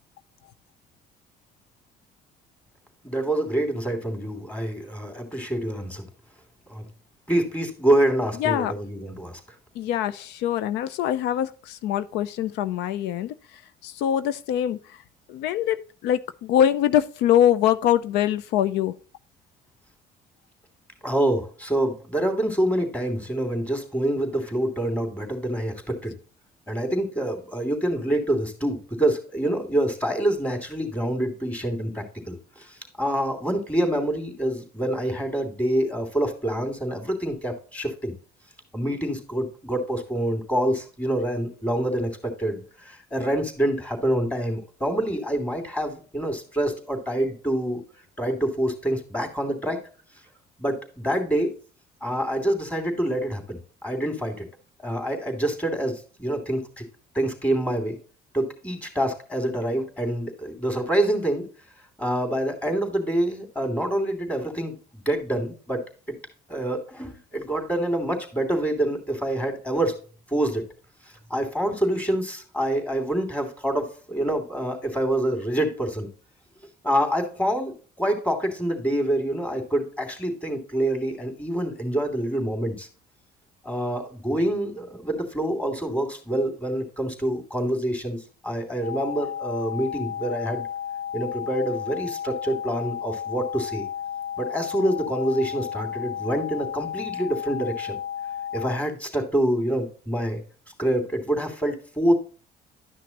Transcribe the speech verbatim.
That was a great insight from you. I uh, appreciate your answer. Uh, please, please go ahead and ask me Yeah, whatever you want to ask. yeah, sure. And also, I have a small question from my end. So, the same, when did like going with the flow work out well for you? Oh, so there have been so many times, you know, when just going with the flow turned out better than I expected. And I think uh, uh, you can relate to this too, because, you know, your style is naturally grounded, patient, and practical. Uh, one clear memory is when I had a day uh, full of plans and everything kept shifting. Uh, meetings got, got postponed, calls, you know, ran longer than expected, and rents didn't happen on time. Normally, I might have, you know, stressed or tried to tried to force things back on the track, but that day uh, I just decided to let it happen. I didn't fight it. uh, I adjusted as, you know, things things came my way, took each task as it arrived. And uh, the surprising thing, uh, by the end of the day, uh, not only did everything get done, but it uh, it got done in a much better way than if I had ever forced it. I found solutions I, I wouldn't have thought of, you know, uh, if I was a rigid person. uh, I found quiet pockets in the day where, you know, I could actually think clearly and even enjoy the little moments. Uh, going with the flow also works well when it comes to conversations. I, I remember a meeting where I had, you know, prepared a very structured plan of what to say, but as soon as the conversation started, it went in a completely different direction. If I had stuck to, you know, my script, it would have felt forced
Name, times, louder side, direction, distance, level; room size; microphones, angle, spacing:
voice 1, 3.0-6.0 6.7-6.8 7.3-9.4 21.0-26.2 26.7-38.1 38.7-47.8 48.2-49.8 50.6-51.5 52.0-54.5 54.8-56.8 57.1-58.0 58.3-61.4 62.0-65.8 66.1-66.2 66.5-70.0 70.3-70.6 71.3-76.1 76.8-82.9 83.6-90.7 91.1-93.8 94.4-97.9 98.5-100.4 100.8-102.1, right 1 dB, 10° left, 2.9 m, -26 dB
voice 2, 8.4-8.7 9.8-15.0 15.3-18.9, left 10 dB, 85° left, 0.6 m, -24 dB
sound 1, 88.8-98.8, left 9 dB, 60° left, 0.9 m, -33 dB
11.5 x 6.0 x 2.9 m
cardioid pair, 110°, 17 cm